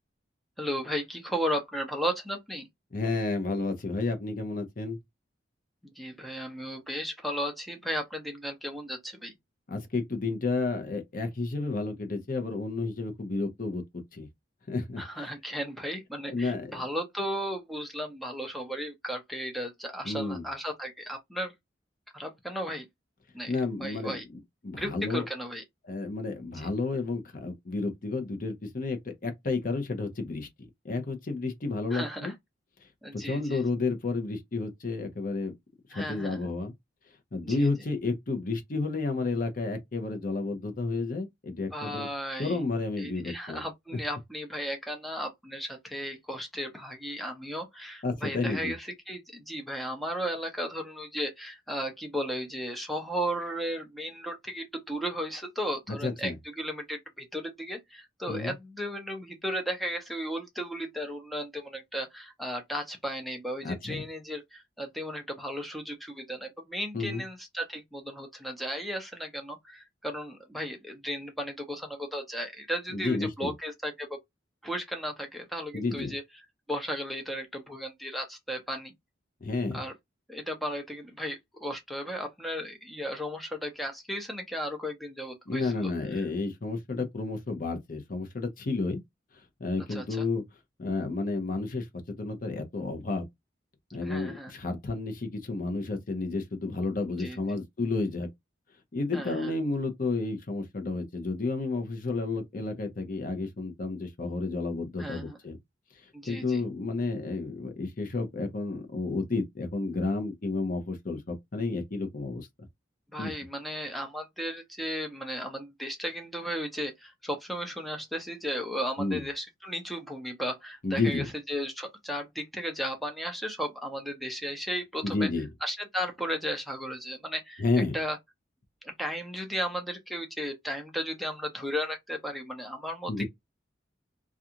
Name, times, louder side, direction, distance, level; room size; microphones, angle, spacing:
voice 1, 0.6-2.7 5.8-9.3 15.0-21.5 22.1-22.8 23.3-23.5 23.8-24.2 24.8-25.6 26.5-26.7 31.9-32.3 33.0-33.6 35.9-36.5 37.4-37.7 41.7-42.6 43.0-74.2 74.6-76.2 76.7-78.9 79.7-79.9 80.3-85.7 86.1-86.2 89.9-90.2 94.0-94.5 97.2-97.4 99.1-99.5 105.0-105.4 106.1-106.6 113.1-125.3 125.6-128.2 128.8-133.2, equal, ahead, 0.7 m, -35 dB
voice 2, 2.9-5.0 9.7-14.3 14.7-15.3 16.3-16.8 20.0-20.4 23.5-24.2 24.6-25.2 25.9-30.5 30.8-32.3 33.1-35.5 35.9-36.7 37.3-42.1 42.4-43.6 48.0-48.7 55.9-56.3 58.3-58.5 63.6-64.0 66.9-67.2 72.9-73.5 75.7-76.1 79.4-79.8 85.5-89.0 89.6-90.4 90.8-93.3 93.9-98.3 98.9-105.6 106.3-112.5 113.2-113.3 119.0-119.2 120.8-121.3 125.0-125.5 127.6-128.0 133.1-133.2, left 3 dB, 45° left, 0.7 m, -31 dB
2.4 x 2.3 x 2.8 m
head